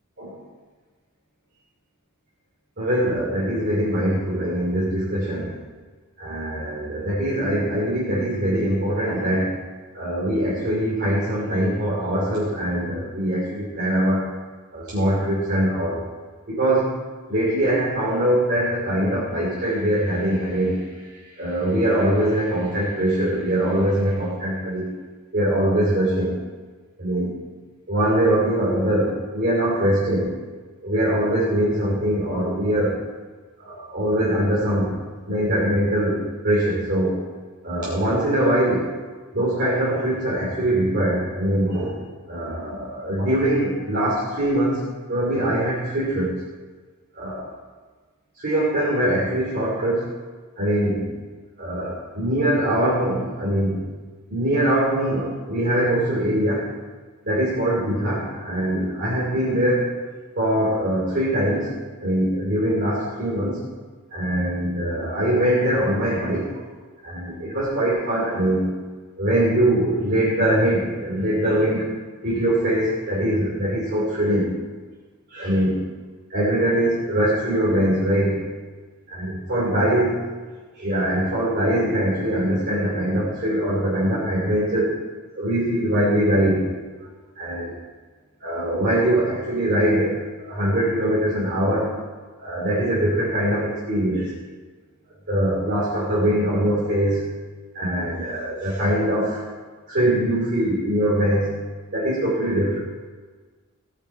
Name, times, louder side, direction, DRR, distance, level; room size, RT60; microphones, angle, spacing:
voice 1, 2.8-5.5 6.2-9.6 9.9-14.2 14.7-16.0 16.5-16.9 17.3-20.8 21.3-24.9 25.3-26.3 27.0-27.3 27.9-30.3 30.8-33.0 33.6-35.0 35.3-37.2 37.6-38.9 39.3-42.0 42.3-46.3 47.2-47.5 48.4-50.1 50.6-51.1 51.6-53.8 54.3-56.7 57.2-60.0 60.3-61.7 62.0-63.6 64.1-66.6 67.0-68.7 69.2-71.9 72.2-74.5 75.3-75.8 76.3-78.4 79.1-80.2 80.7-85.0 85.4-86.6 87.3-87.7 88.4-91.9 92.4-94.3 95.3-97.2 97.7-99.4 99.9-101.6 101.9-102.8, right 1 dB, 50° right, -8 dB, 3.1 m, -22 dB
18.5 x 6.6 x 4.6 m, 1.4 s
head